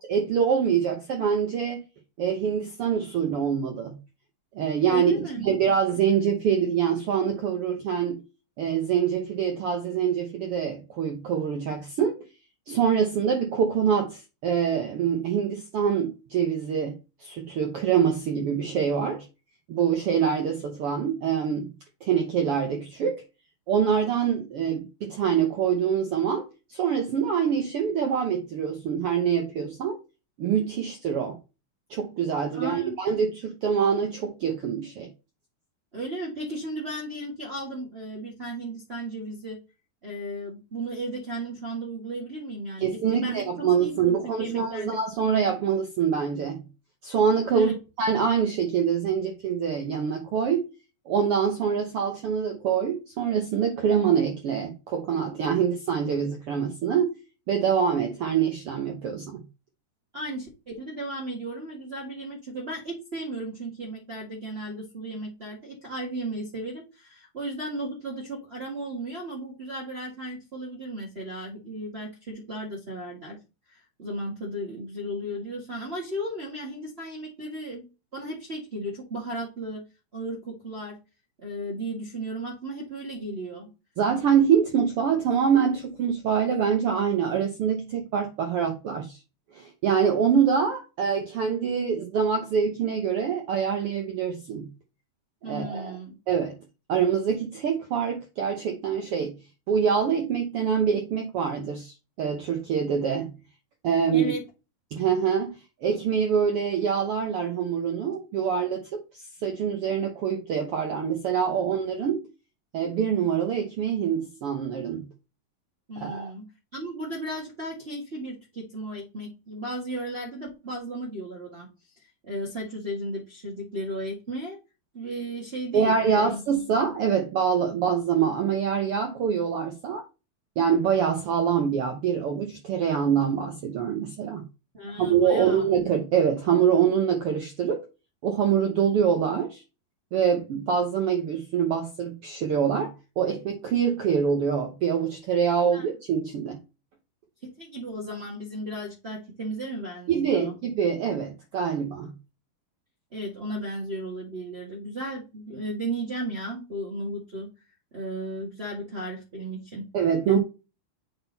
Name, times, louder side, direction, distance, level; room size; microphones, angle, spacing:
voice 1, 0.1-1.8 2.2-4.0 4.5-8.2 8.6-12.2 12.7-16.9 17.2-19.2 19.7-21.7 22.0-23.2 23.7-30.0 30.4-31.4 31.9-35.1 42.8-46.6 47.0-50.7 51.1-57.2 57.5-59.4 84.0-89.2 89.5-94.7 95.4-96.0 96.3-96.5 96.9-99.4 99.7-103.3 103.8-104.3 104.9-105.5 105.8-112.2 112.7-115.0 116.0-116.3 125.7-130.0 130.6-134.4 135.0-137.8 138.2-139.6 140.1-146.6 150.1-152.1 159.9-160.4, right 7 dB, 80° right, 1.3 m, -25 dB
voice 2, 4.9-5.5 32.5-33.0 35.9-39.6 40.0-43.4 43.8-45.0 47.5-47.7 60.1-73.4 73.7-77.8 78.1-79.8 80.1-81.0 81.4-83.7 95.4-96.1 104.1-104.4 115.9-116.5 116.7-121.7 122.2-124.6 124.9-126.4 134.7-135.6 145.7-145.9 147.4-150.5 153.1-157.5 157.9-159.8 160.3-160.4, right 1 dB, 30° right, 1.2 m, -35 dB
8.7 x 4.0 x 4.0 m
omnidirectional pair, 4.2 m